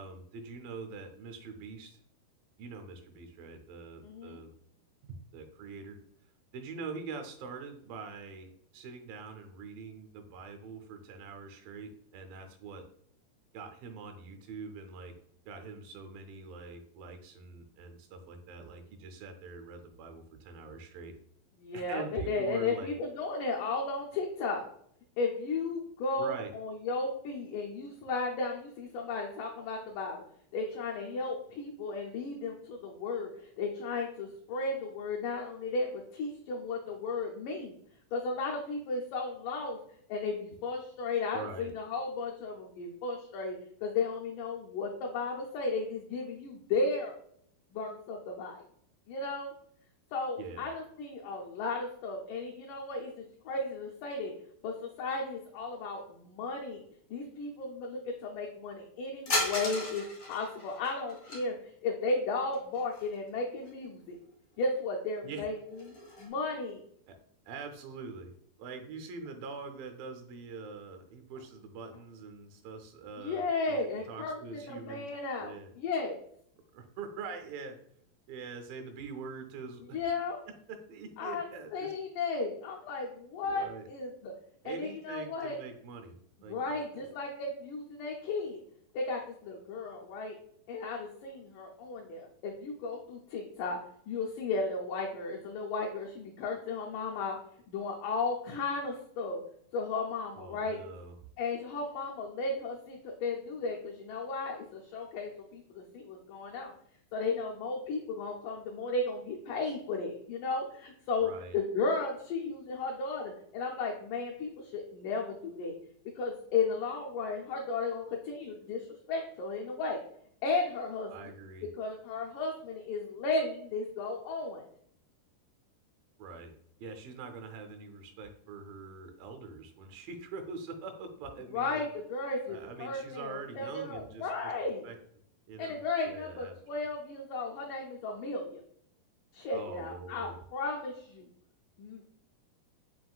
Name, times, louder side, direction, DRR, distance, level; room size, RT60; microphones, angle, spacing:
voice 1, 0.0-2.0 2.6-4.5 5.1-6.0 6.5-12.9 13.5-15.1 15.5-21.1 21.7-22.9 26.2-26.5 41.3-41.7 50.4-50.7 65.2-65.4 67.1-67.2 67.5-68.3 68.6-75.1 75.4-75.7 76.7-77.8 78.3-80.0 80.7-81.9 83.4-83.9 84.6-86.2 86.4-87.1 100.4-101.2 111.2-111.6 121.1-121.7 126.2-126.5 126.8-131.8 132.5-134.5 134.8-135.0 135.5-135.8 136.0-136.6 139.5-140.3, right 4 dB, 80° right, 7 dB, 2.3 m, -44 dB
voice 2, 4.0-4.4 21.6-24.7 25.2-30.2 30.5-37.8 38.1-39.8 40.1-43.6 43.8-47.2 47.7-48.6 49.1-49.5 50.1-54.3 54.6-56.8 57.1-64.2 64.6-66.8 73.2-76.2 79.9-80.4 81.2-81.5 81.7-84.3 84.7-85.6 86.5-88.6 88.9-90.4 90.7-93.8 94.1-97.4 97.7-99.4 99.7-100.8 101.4-106.7 107.1-115.7 116.2-120.0 120.4-121.3 121.8-124.6 131.5-134.8 135.6-138.6 139.3-141.3 141.8-142.0, left 3 dB, 80° left, -1 dB, 1.9 m, -34 dB
sound 1, 59.3-61.4 62.5-63.3 63.6-63.7 64.7-64.8 65.2-66.3, left 2 dB, 60° left, 0.8 m, -35 dB
7.5 x 2.5 x 2.3 m, 0.67 s
omnidirectional pair, 4.1 m